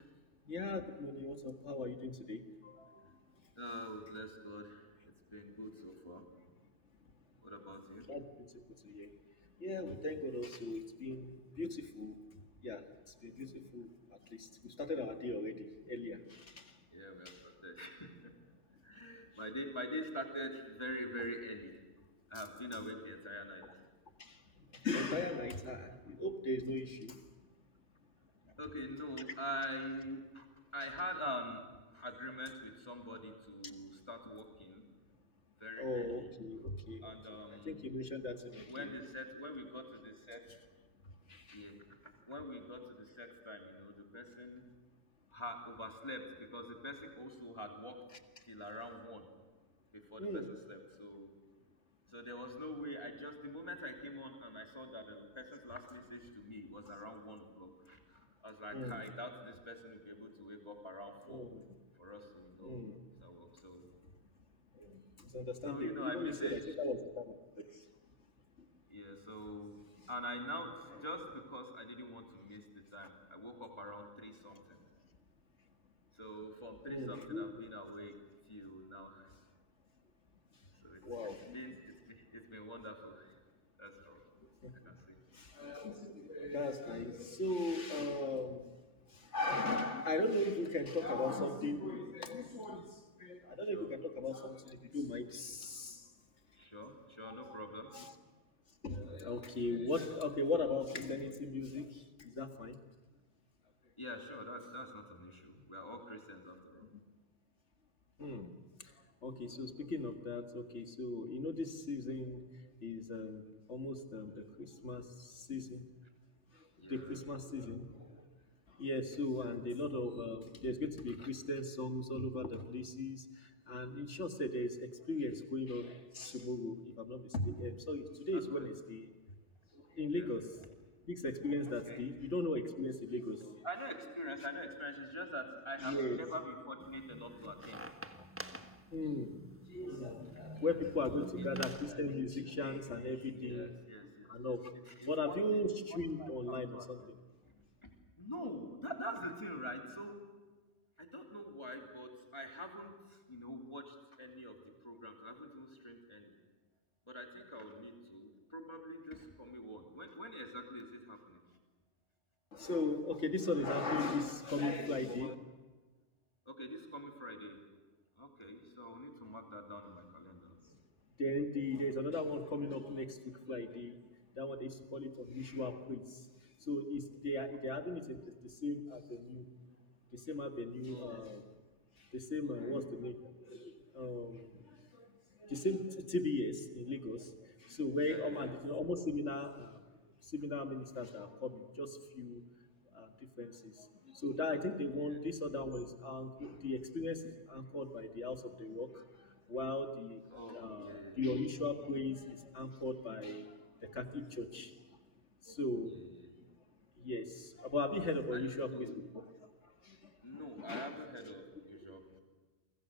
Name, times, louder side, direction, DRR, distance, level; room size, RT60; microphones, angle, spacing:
voice 1, 0.5-3.2 7.6-7.7 8.1-9.1 9.6-12.2 12.6-13.9 14.2-16.8 17.3-17.5 24.2-27.3 35.8-38.9 41.3-41.7 50.2-50.6 58.7-59.0 61.3-61.6 62.6-63.2 64.7-67.9 70.0-70.1 76.9-77.7 81.0-81.6 84.4-84.8 85.3-88.8 89.1-96.1 97.9-98.1 98.8-102.8 108.2-108.5 108.8-108.9 109.2-112.5 112.8-115.8 116.5-118.2 118.7-129.1 129.7-130.6 131.0-133.7 135.8-136.2 137.4-137.5 138.9-139.4 139.7-143.7 144.3-147.0 162.5-165.4 171.2-174.0 174.3-176.3 176.6-179.5 180.1-181.4 182.0-185.1 185.4-189.9 190.2-192.4 192.9-205.0 205.4-206.0 206.4-206.5 207.0-208.9 209.1-211.0, left 2 dB, 75° left, 6 dB, 2.2 m, -39 dB
voice 2, 3.6-4.9 5.3-6.2 7.4-8.1 16.9-18.3 18.8-21.7 22.3-23.6 28.4-30.5 30.7-31.6 31.9-34.9 35.6-36.3 37.0-37.9 38.7-40.4 41.5-44.7 45.3-47.9 48.4-49.3 49.9-50.4 50.7-51.3 52.1-61.4 62.0-62.9 63.2-63.9 65.6-66.6 68.9-69.8 70.1-74.8 76.1-78.1 78.5-79.3 80.7-81.0 81.5-83.4 83.8-84.2 84.8-85.2 93.7-93.9 96.6-97.9 104.0-106.9 116.8-117.2 119.4-119.5 128.3-128.7 130.1-130.3 131.6-132.0 133.6-137.8 140.5-141.5 143.3-145.6 145.9-147.1 147.8-147.9 148.2-150.2 151.0-156.3 157.1-161.4 166.5-167.6 168.2-170.5 180.9-181.2 182.4-182.8 188.0-188.6 194.9-195.2 200.3-201.4 205.8-206.3 208.3-209.0 210.2-212.2, equal, 25° left, 2 dB, 3.1 m, -46 dB
sound 1, 136.8-141.9, right 1 dB, 10° right, 1.4 m, -48 dB
29.5 x 24.0 x 6.5 m, 1.3 s
omnidirectional pair, 1.2 m